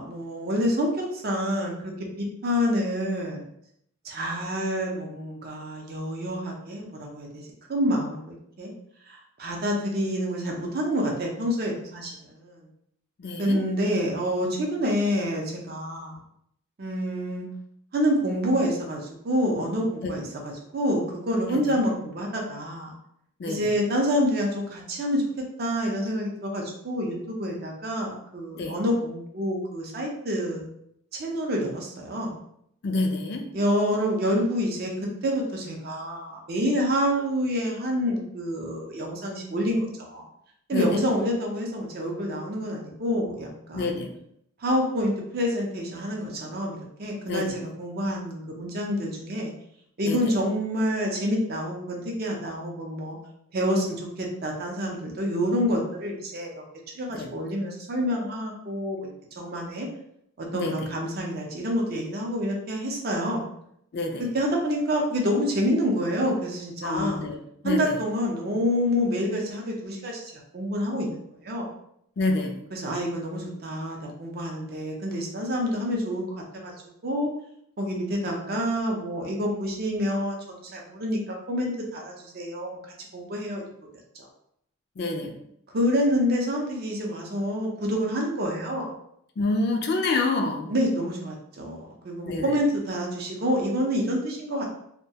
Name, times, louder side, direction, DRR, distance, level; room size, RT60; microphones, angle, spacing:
voice 1, 0.0-3.4 4.0-8.7 9.1-12.7 13.4-16.2 16.8-17.5 17.9-22.9 23.5-25.2 25.6-30.6 31.1-32.3 33.5-34.9 35.2-40.2 40.7-44.0 44.6-49.5 50.0-53.2 53.5-56.5 56.9-59.9 60.4-63.4 64.2-67.2 67.6-71.6 72.7-76.7 77.0-77.3 77.8-82.8 83.1-83.6 84.2-84.3 85.7-88.9 90.7-94.6, equal, 45° right, 0 dB, 0.5 m, -27 dB
voice 2, 13.2-13.6 20.0-20.1 21.5-21.8 23.4-23.6 28.6-28.8 32.8-33.5 40.7-41.0 43.7-44.1 47.3-47.6 50.0-50.2 57.1-57.3 60.5-60.9 63.9-64.3 66.8-67.4 67.6-67.9 72.2-72.6 85.0-85.3 89.4-90.7 92.2-92.6, left 2 dB, 50° left, 3 dB, 0.3 m, -27 dB
2.2 x 2.1 x 2.7 m, 0.72 s
head